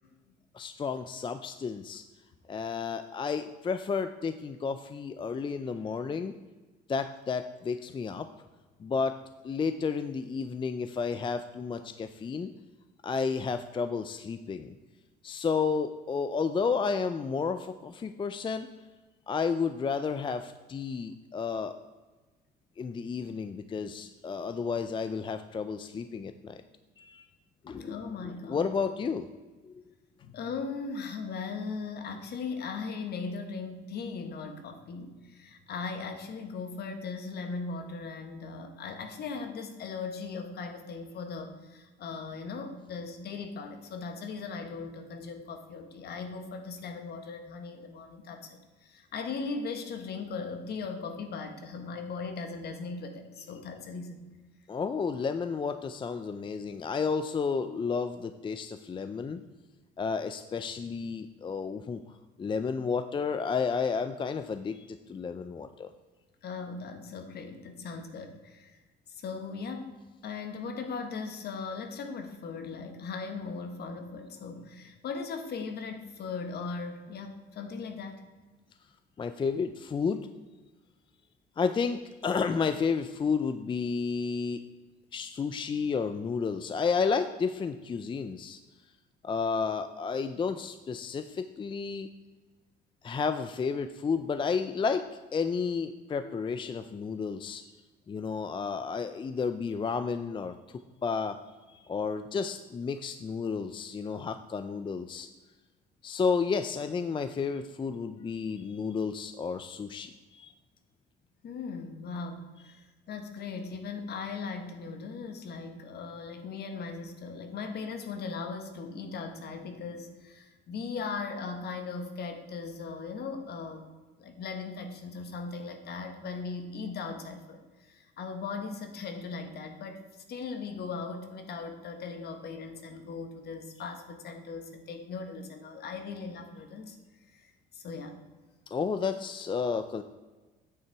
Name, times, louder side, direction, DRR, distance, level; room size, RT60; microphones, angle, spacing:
voice 1, 0.5-2.0 2.5-6.3 6.9-8.3 8.8-9.2 9.4-12.5 13.0-14.7 15.2-18.7 19.3-21.7 22.8-26.6 27.0-27.3 27.7-27.9 28.2-29.3 29.6-29.8 54.7-59.4 60.0-62.0 62.4-65.9 79.2-80.3 81.6-84.6 85.1-88.6 89.2-92.1 93.0-97.6 98.1-100.6 101.0-101.4 101.7-105.3 106.0-110.5 138.7-140.0, left 5 dB, 25° left, 10 dB, 0.4 m, -31 dB
voice 2, 27.6-28.7 30.2-54.2 66.4-68.8 69.1-70.0 70.2-78.2 111.4-123.8 124.2-130.0 130.3-137.0 137.3-138.2, left 4 dB, 60° left, 6 dB, 1.4 m, -38 dB
9.0 x 6.6 x 4.6 m, 1.2 s
cardioid pair, 95°, 19 cm